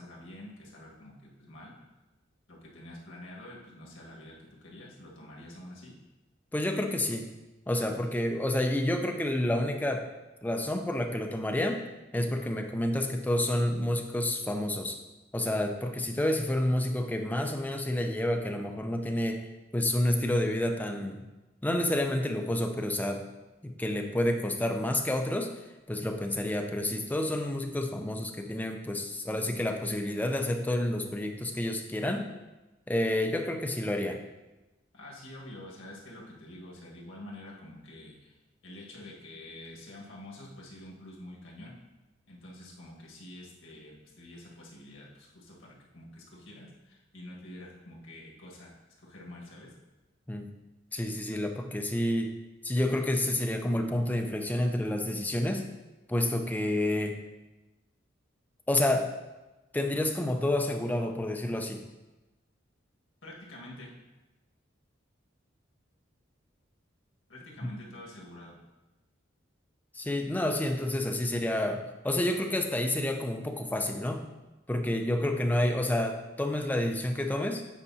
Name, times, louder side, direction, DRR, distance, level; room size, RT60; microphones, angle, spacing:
voice 1, 0.0-1.8 2.5-6.0 34.9-41.7 42.3-49.7 63.2-63.9 67.3-68.6, left 1 dB, 85° left, -3 dB, 1.5 m, -47 dB
voice 2, 6.5-7.3 7.7-10.1 10.4-11.8 12.1-15.0 15.3-19.5 19.7-21.3 21.6-23.2 23.6-25.5 25.9-32.3 32.9-34.2 50.3-50.5 50.9-52.3 52.6-55.7 56.1-57.2 58.7-59.1 59.7-61.9 67.6-67.7 69.9-74.2 74.7-77.6, left 1 dB, 10° left, 4 dB, 0.4 m, -29 dB
8.2 x 4.7 x 2.7 m, 1.1 s
head